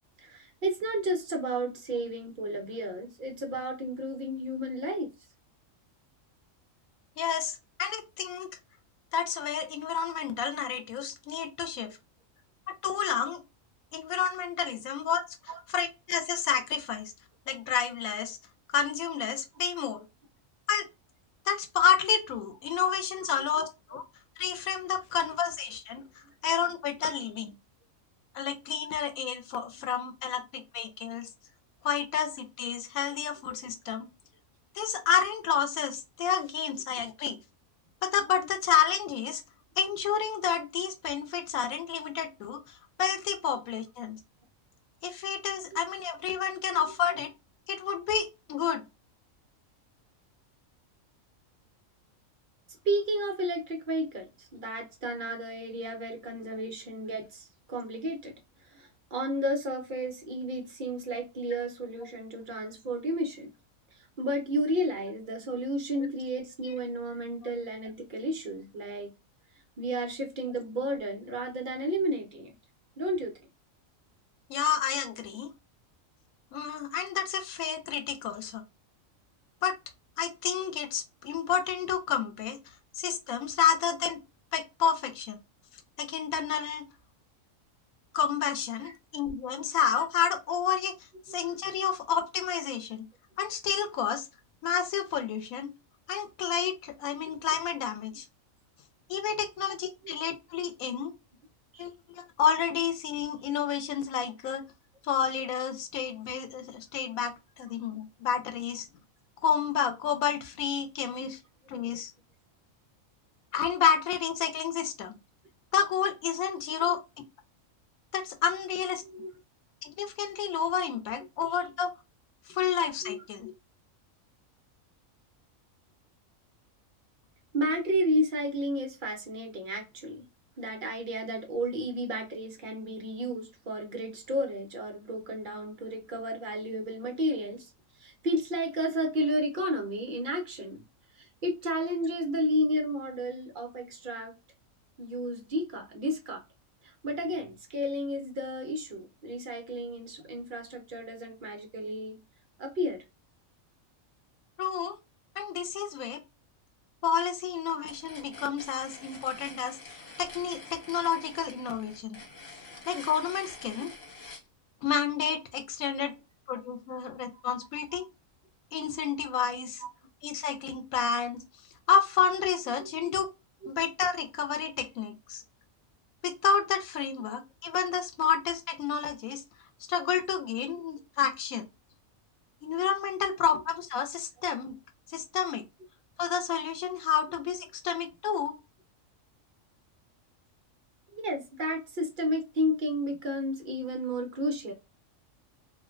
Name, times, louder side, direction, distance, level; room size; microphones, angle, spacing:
voice 1, 0.2-5.1 15.5-15.6 23.6-23.7 27.0-27.1 45.7-45.8 46.7-46.8 52.8-58.3 58.7-63.5 63.9-69.1 69.8-72.5 73.0-73.3 88.8-88.9 100.0-100.2 101.7-101.8 116.9-117.0 119.0-119.3 123.0-123.2 127.5-130.3 130.6-137.7 138.0-140.8 141.1-144.3 145.0-146.4 146.8-152.2 152.6-153.0 163.8-163.9 172.8-172.9 183.3-183.4 191.1-194.7, equal, 50° right, 0.6 m, -32 dB
voice 2, 7.2-8.6 9.1-12.0 12.7-13.4 13.9-15.2 15.7-17.1 17.5-18.4 18.7-20.0 20.7-20.9 21.5-24.0 24.4-26.0 26.4-27.5 28.3-31.3 31.8-34.1 34.7-37.4 38.0-39.4 39.8-44.2 45.0-47.3 47.7-48.8 74.5-75.5 76.5-78.6 79.6-79.8 80.2-82.6 83.0-84.2 84.5-85.4 86.0-86.8 88.1-90.9 91.3-93.0 93.4-94.3 94.6-95.7 96.1-98.2 99.1-101.1 101.8-104.6 105.0-107.3 107.6-108.9 109.4-111.4 111.7-112.1 113.5-115.2 115.7-117.0 118.1-119.0 119.8-121.9 122.5-123.5 154.6-155.0 155.4-156.2 157.0-162.2 162.9-163.9 164.8-166.1 166.5-168.1 168.7-169.8 170.2-171.4 171.9-173.3 173.7-175.4 176.2-179.4 179.9-181.7 182.6-184.7 185.1-185.6 186.2-188.5, left 8 dB, 90° left, 1.0 m, -30 dB
sound 1, 157.8-164.5, left 3 dB, 55° left, 1.0 m, -47 dB
2.5 x 2.1 x 2.3 m
omnidirectional pair, 1.4 m